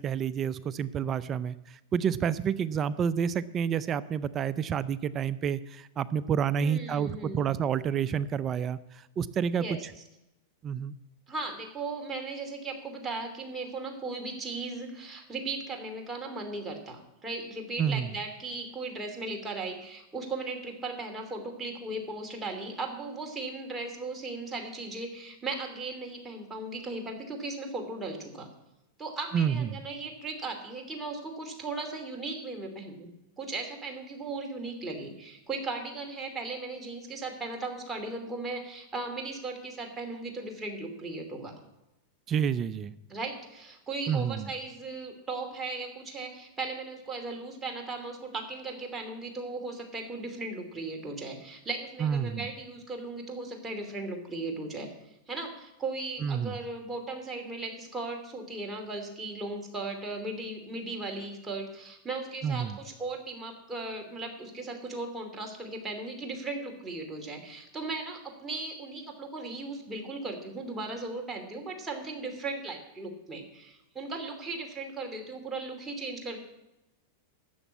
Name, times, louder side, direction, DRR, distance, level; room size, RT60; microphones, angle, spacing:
voice 1, 0.0-9.9 10.6-10.9 17.8-18.1 29.3-29.7 42.3-42.9 44.1-44.5 52.0-52.5 56.2-56.6 62.4-62.8, right 8 dB, 30° right, 15 dB, 0.5 m, -29 dB
voice 2, 6.6-7.5 9.6-9.9 11.3-28.5 29.0-33.1 33.4-41.6 43.1-54.9 55.3-76.4, right 3 dB, 15° right, 1 dB, 2.7 m, -37 dB
12.5 x 7.1 x 8.5 m, 0.93 s
supercardioid pair, 130°, 0 cm